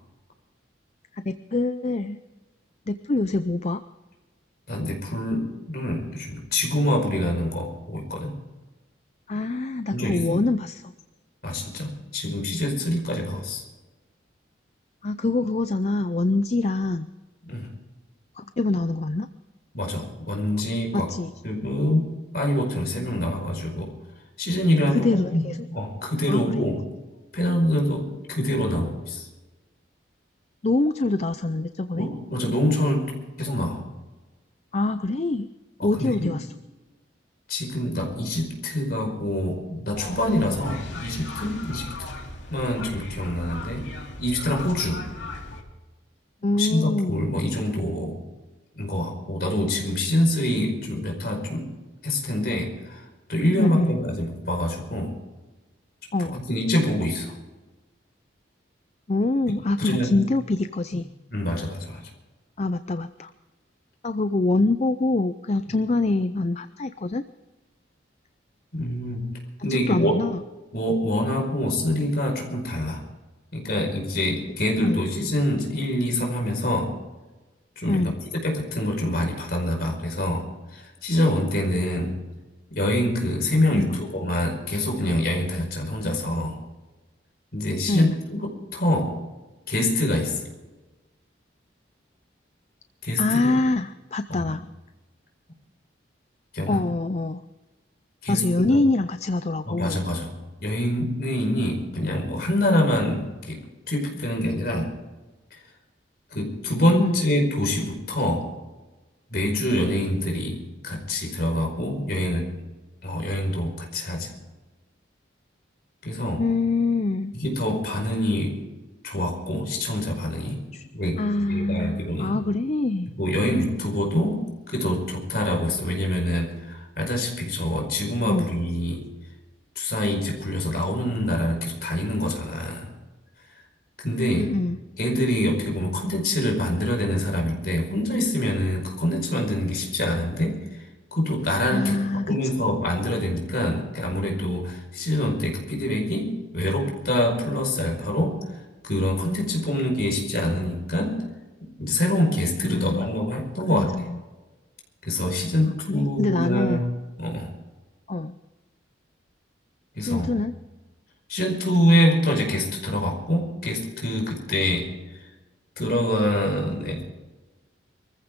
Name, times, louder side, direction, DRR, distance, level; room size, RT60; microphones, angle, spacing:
voice 1, 1.1-2.2 2.9-3.8 9.3-10.9 15.0-17.1 18.3-19.3 20.9-21.3 24.9-25.7 26.3-26.6 30.6-32.1 34.7-35.5 35.8-36.5 46.4-47.4 53.6-54.0 56.1-56.4 59.1-61.1 62.6-63.3 64.0-67.2 69.6-70.4 74.8-75.0 77.9-78.2 83.7-84.0 87.9-88.2 93.2-94.7 96.7-97.4 98.3-100.0 107.0-107.2 116.4-117.4 120.7-120.8 121.2-123.1 128.3-128.5 134.4-134.8 141.7-142.4 152.6-153.1 153.7-154.2 155.7-156.9 158.1-158.3 160.0-160.5, left 2 dB, 35° left, 11 dB, 0.5 m, -25 dB
voice 2, 4.7-8.3 9.9-10.4 11.4-13.6 17.5-17.7 19.7-21.1 21.4-23.9 24.4-25.1 25.3-25.4 25.7-26.8 27.3-29.3 31.9-33.1 33.4-33.8 35.8-36.3 37.5-41.9 42.5-43.9 44.2-45.1 46.6-48.2 48.8-51.7 52.0-53.0 53.3-55.1 56.2-57.3 59.8-60.2 61.3-62.0 68.7-69.3 69.6-70.1 70.7-73.0 73.5-76.9 77.8-78.0 78.4-82.1 82.7-86.6 87.5-88.1 88.7-89.2 89.7-90.4 93.0-93.5 94.3-94.5 96.5-96.8 98.2-98.8 99.7-100.3 100.6-104.9 106.3-108.5 109.3-110.6 110.8-112.5 113.0-114.3 116.0-116.4 117.3-118.6 119.0-120.6 120.9-121.2 121.5-122.3 123.1-129.0 129.7-132.9 134.0-134.5 135.0-140.6 141.1-142.0 142.3-148.4 148.8-151.3 151.8-153.9 155.1-156.9 157.2-157.5 159.9-160.3 161.3-164.9 165.8-167.0, left 1 dB, 55° left, 1 dB, 5.0 m, -25 dB
sound 1, 39.9-45.6, left 2 dB, 75° left, 2.6 m, -37 dB
24.0 x 14.5 x 3.6 m, 1.2 s
head